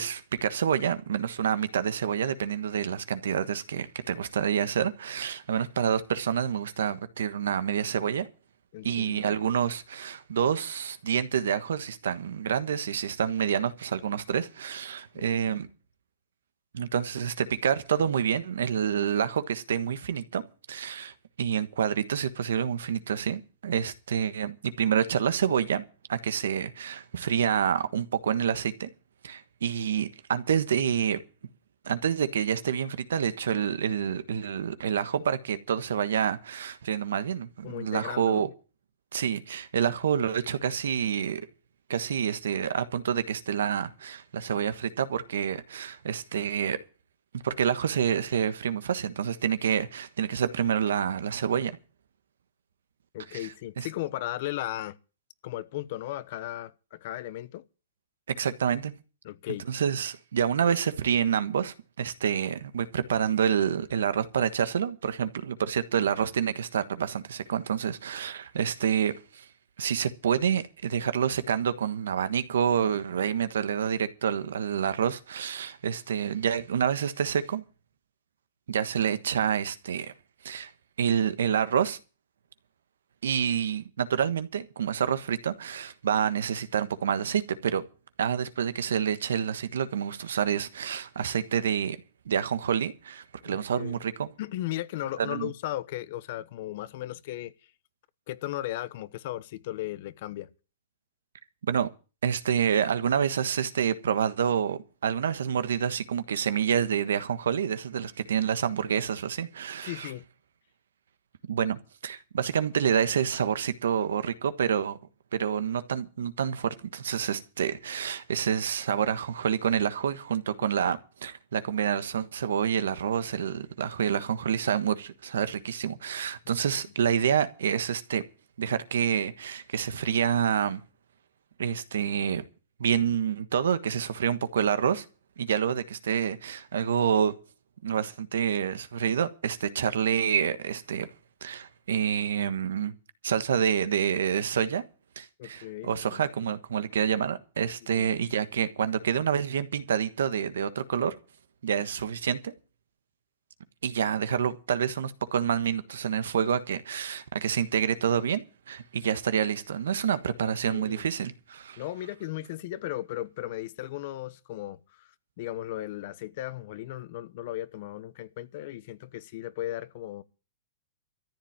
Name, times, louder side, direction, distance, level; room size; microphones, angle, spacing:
voice 1, 0.0-8.3 8.8-15.7 16.7-20.4 20.7-25.8 26.1-28.9 29.2-31.2 31.8-38.5 39.1-41.4 41.9-46.8 47.4-51.8 53.3-53.5 53.8-53.9 58.4-58.9 59.7-69.5 69.8-77.6 78.7-80.1 80.4-80.7 81.0-82.0 83.2-87.8 88.2-92.0 92.2-94.3 95.2-95.5 101.7-101.9 102.2-110.1 111.5-115.0 115.3-128.2 128.6-130.8 131.6-132.4 132.8-135.0 135.4-137.3 137.8-141.1 141.4-142.9 143.2-144.8 145.2-151.2 151.6-152.5 153.8-161.8, right 8 dB, 85° right, 1.3 m, -28 dB
voice 2, 8.7-9.3 15.1-15.6 37.6-38.4 53.1-55.0 55.4-57.6 59.2-59.7 93.4-94.0 94.4-97.5 98.3-100.5 109.8-110.2 120.8-120.9 126.4-126.6 145.4-146.2 147.9-148.1 160.7-161.0 161.8-165.1 165.4-170.2, left 14 dB, 55° left, 1.0 m, -36 dB
14.0 x 7.9 x 8.7 m
hypercardioid pair, 145°, 0 cm